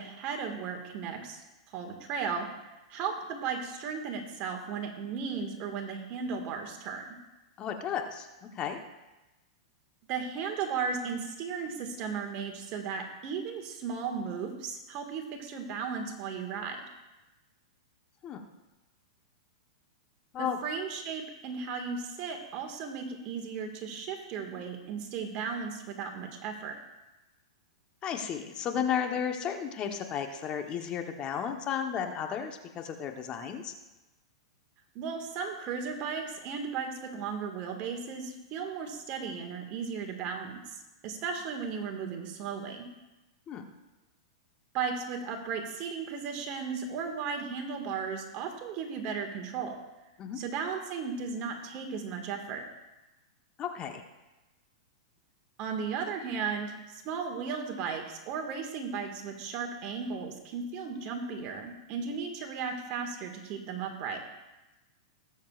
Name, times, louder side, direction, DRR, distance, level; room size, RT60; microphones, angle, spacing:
voice 1, 0.0-1.4 1.7-7.1 10.1-16.8 20.4-26.8 35.0-40.6 41.0-42.8 44.7-49.8 50.4-52.6 55.6-64.2, right 6 dB, 45° right, 3 dB, 1.9 m, -35 dB
voice 2, 7.6-8.8 18.2-18.4 20.3-20.6 28.0-33.7 43.5-43.6 50.2-50.4 53.6-54.0, left 8 dB, 30° left, 4 dB, 1.1 m, -33 dB
21.0 x 7.2 x 2.5 m, 1.0 s
hypercardioid pair, 115°, 3 cm